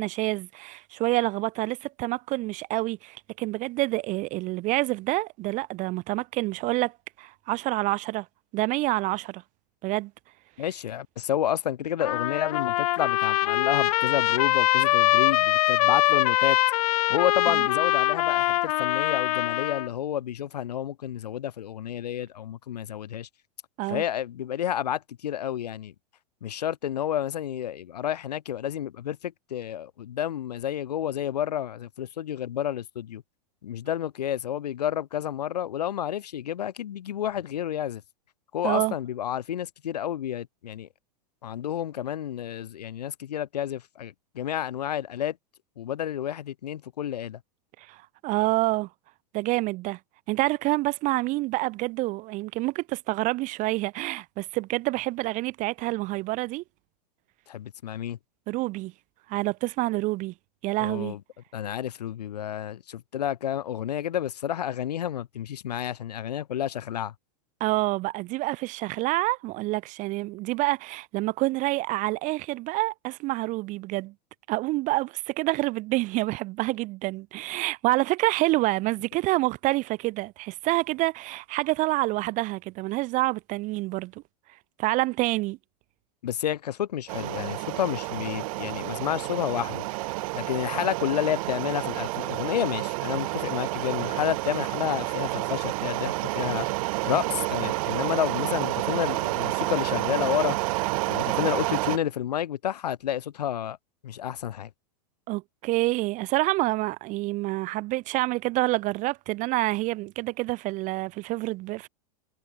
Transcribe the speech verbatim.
نشاز شويه لخبطه، لسه التمكن مش قوي. لكن بجد ده اللي بيعزف ده ده لا ده متمكن، مش هقولك عشرة على عشرة، ده مية على عشرة بجد. ماشي، بس هو اصلا كده كده الاغنيه قبل ما تطلع بيتعمل لها بكذا بروفا وكذا تدريب، وبتتبعت له النوتات، وهو طبعا بيزود عليها بقى الحته الفنيه او الجماليه اللي هو بيشوفها ان هو ممكن يزودها في الاغنيه ديت او ممكن ما يزودهاش. اه فهي بيبقى ليها ابعاد كتير قوي يعني. مش شرط ان هو مثلا ي- يبقى رايح هناك يبقى لازم يبقى بيرفكت قدام زي جوه زي بره، زي في الاستوديو غير بره الاستوديو. مش ده المقياس. هو بيجرب كذا مره، ولو ما عرفش يجيبها اكيد بيجيب واحد غيره يعزف. هو اه اصلا بيبقى عارفين ناس كتير قوي بي يعني وعندهم كمان آه، ز- يعني ناس كتيرة بتعزف جميع أنواع الآلات، وبدل الواحد اتنين في كل آلة. اه ده جامد ده. انت عارف كمان بسمع مين بقى بجد، ويمكن ممكن تستغربني شويه بس بجد بحب الاغاني بتاعتها المهيبره دي. تحب تسمع مين؟ روبي. ع- لو بتسمع لروبي يا لهوي. أوه، أنا عارف روبي بقى، شفت لها كام أغنية كده، بس صراحة أغانيها ما بتمشيش معايا عشان أغانيها كلها شخلعة. اه بقى دي بقى في الشخلعة ما اقولكش يعني، دي بقى لما اكون رايقة على الاخر بقى اسمع روبي بجد، اقوم بقى بص كده اخرب الدنيا بحبها جدا. وعلى فكرة حلوة، مزيكتها مختلفة كده، تحسها كده حاجة طالعة لوحدها كده، ملهاش دعوة بالتانيين برضو، في عالم تاني. بس هي كصوت مش حلو يعني، صوتها مش بي يعني ما اسمعش صوتها لوحده. لكن الحالة كلها اللي هي بتعملها في الأغ- الأغنية ماشي، أنا متفق معاك جدا. الحالة بتعمل حالها فيها فرفشة، فيها ضحك، فيها رقص تمام. إنما لو مثلا حطينا الموسيقى اللي شغالة ورا، حطينا الأوتو تيون اللي في المايك بتاعها، هتلاقي صوتها مش أحسن حاجة. اوكي صراحة ما ما يعني ما حبيتش اعمل كده ولا جربت ان انا هي كده كده في ال في الفيفوريت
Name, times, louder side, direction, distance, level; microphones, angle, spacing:
voice 1, 0.0-6.9 7.2-8.3 8.5-9.4 9.8-10.1 17.5-17.7 23.8-24.0 38.6-38.9 47.8-48.9 49.3-50.0 50.3-56.6 58.5-58.9 59.3-60.3 60.6-61.2 67.6-74.1 74.5-84.1 84.8-85.6 105.3-111.9, right 20 dB, 40° right, 1.5 m, -27 dB
voice 2, 10.6-16.6 17.1-23.3 23.9-25.9 26.4-33.2 33.6-38.0 38.5-40.9 41.4-45.4 45.8-47.4 57.5-58.2 60.8-61.2 61.5-67.1 86.2-89.8 90.3-96.7 97.0-100.6 101.1-103.8 104.0-104.7, left 10 dB, 90° left, 3.9 m, -30 dB
Trumpet, 12.0-19.9, left 17 dB, 65° left, 0.9 m, -23 dB
sound 1, 87.1-102.0, right 21 dB, 60° right, 2.8 m, -29 dB
supercardioid pair, 135°, 20 cm